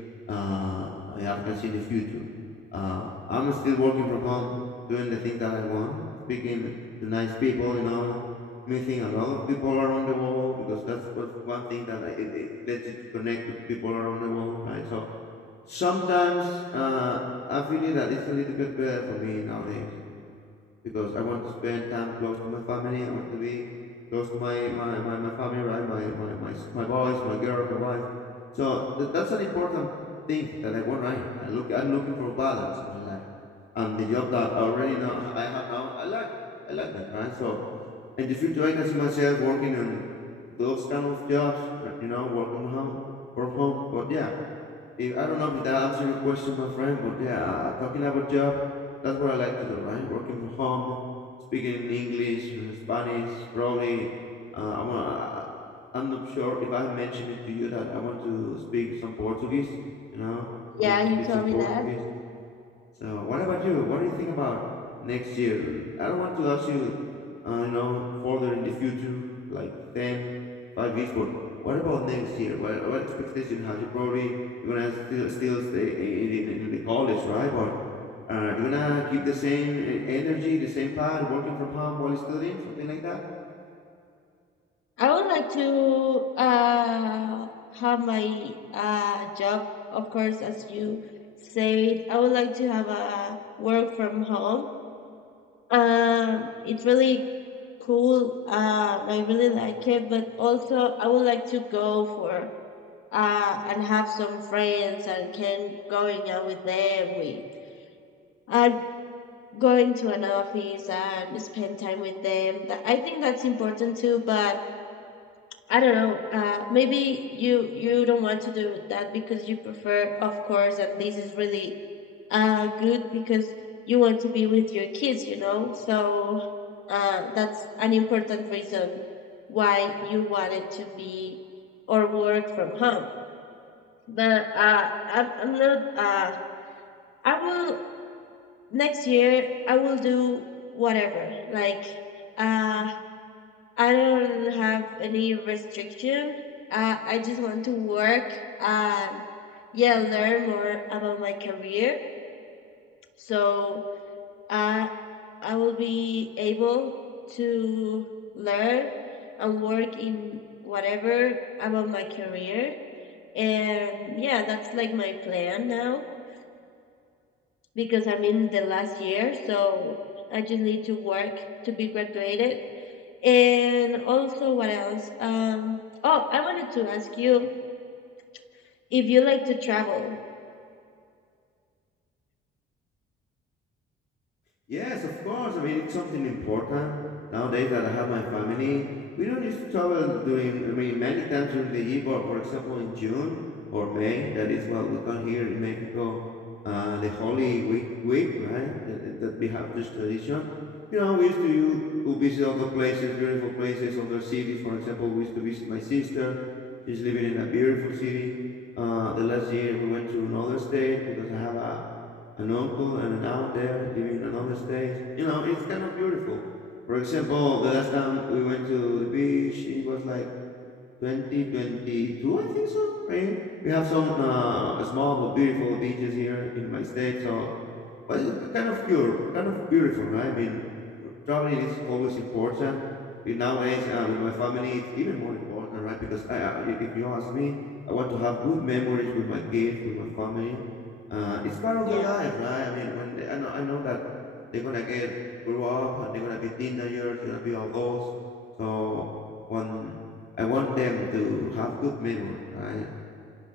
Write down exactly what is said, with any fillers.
uh, I can see in the future. Uh, I'm still working from home, doing the thing that I want, speaking to nice people, you know, meeting a lot of people around the world because that's what one thing that I, it, it lets you to connect with people around the world, right? So sometimes uh, I feel that it's a little bit better for me nowadays because I want to spend time close to my family. I want to be close to my my, my, my family, right? My, my my my boys, my girl, my wife. So th- that's an important thing that I want, right? I look I'm looking for balance in my life. And the job that I already know I have now, I like I like that, right? So in the future, I can see myself working on those kind of jobs, you know, working home from home. But yeah, if, I don't know if that answers your question, my friend. But yeah, uh, talking about job, that's what I like to do, right? Working from home, speaking in English, Spanish, probably. Uh, I want. I'm not sure if I mentioned it to you that I want to speak some Portuguese. You know, I want Yeah, to you speak told some me that. Portuguese. So, what about you? What do you think about next year? I don't want to ask you, uh, you know, further in the future, like ten, five years, but what about next year? What, what expectation have you? Probably you're gonna still still stay in, in, in the college, right? But uh, you're gonna keep the same e- energy, the same path, working from home while studying, something like that. I would like to uh, have my uh, job, of course, as you said. I would like to have a work from home. Um, it's really cool. Um, I really like it, but also I would like to go for uh and have some friends and can going out with them. We are going to an office and spend time with them. That I think that's important too, but I don't know. Uh, maybe you you don't want to do that because you prefer, of course, and this is really uh good because you want to be with your kids, you know. So uh, that's an important reason why you wanted to be or work from home. But uh, I'm I'm not. Uh, I will next year. I will do whatever. Like uh, I don't have any restriction. Uh, I just want to work and yeah, learn more about my career. So uh, I will be able to learn and work in whatever about my career. And yeah, that's like my plan now because I'm in the last year. So I just need to work to be graduated. And also, what else? Um, oh, I wanted to ask you if you like to travel. Yes, of course. I mean, it's something important nowadays that I have my family. We don't used to travel during, I mean, many times during the year, but for example, in June or May, that is what we call here in Mexico, uh, the Holy Week, week right? That, that we have this tradition. You know, we used to, you, to visit other places, beautiful places, other cities. For example, we used to visit my sister. She's living in a beautiful city. Uh, the last year we went to another state because I have a an uncle and an aunt there living in another state. You know, it's kind of beautiful. For example, the last time we went to the beach, it was like twenty twenty-two, I think so, right? We have some uh, small but beautiful beaches here in my state, so but it's kind of pure, kind of beautiful, right? I mean, traveling is always important. But nowadays, uh, with my family, it's even more important, right? Because I, uh, if if you ask me, I want to have good memories with my kids, with my family. Uh, it's part of the Yeah, life, right? I mean, when they, I know, I know that they're gonna get grow up and they're gonna be teenagers, they're gonna be adults. So when I want them to have good memory, right?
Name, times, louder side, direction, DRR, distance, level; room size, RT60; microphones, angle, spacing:
voice 1, 0.3-2.2 2.7-4.6 4.9-6.0 6.3-6.7 7.0-8.2 8.7-13.4 13.7-15.0 15.7-17.2 17.5-19.9 20.9-23.6 24.1-28.0 28.5-29.9 30.3-33.2 33.7-36.3 36.7-37.6 38.2-40.0 40.5-43.0 43.4-44.3 45.0-48.6 49.0-51.0 51.5-54.1 54.5-55.4 55.9-59.7 60.1-60.5 60.8-60.9 61.3-62.0 63.0-64.6 65.0-66.9 67.4-70.3 70.8-71.3 71.6-74.3 74.6-77.7 78.3-83.2 184.7-187.0 187.3-188.8 189.2-193.4 193.7-196.2 196.6-200.5 200.9-206.4 206.9-208.4 208.8-211.8 212.4-216.4 216.9-220.3 221.0-223.3 223.6-227.5 228.1-230.6 231.0-232.8 233.2-237.5 237.9-240.6 241.1-244.0 244.5-245.1 245.4-248.1 248.6-249.1 249.5-249.9 250.4-252.9, left 4 dB, 55° left, -2 dB, 2.4 m, -28 dB
voice 2, 60.7-61.8 85.0-89.6 89.9-91.0 91.5-94.7 95.7-97.2 97.8-102.5 103.1-107.4 108.5-108.8 109.5-114.6 115.7-121.7 122.3-123.5 123.9-126.5 126.9-127.5 127.8-129.0 129.5-131.4 131.9-133.1 134.1-136.4 137.2-137.8 138.7-140.4 140.7-142.0 142.4-142.9 143.8-146.4 146.7-149.2 149.7-152.0 153.2-153.8 154.5-154.9 155.4-156.9 157.3-158.1 158.3-158.9 159.4-162.7 163.3-166.0 167.8-170.0 170.3-171.3 171.6-172.6 173.2-177.5 178.9-180.2 241.9-242.1, left 8 dB, 85° left, 7 dB, 1.4 m, -25 dB
27.0 x 25.0 x 4.7 m, 2.4 s
cardioid pair, 90°, 20 cm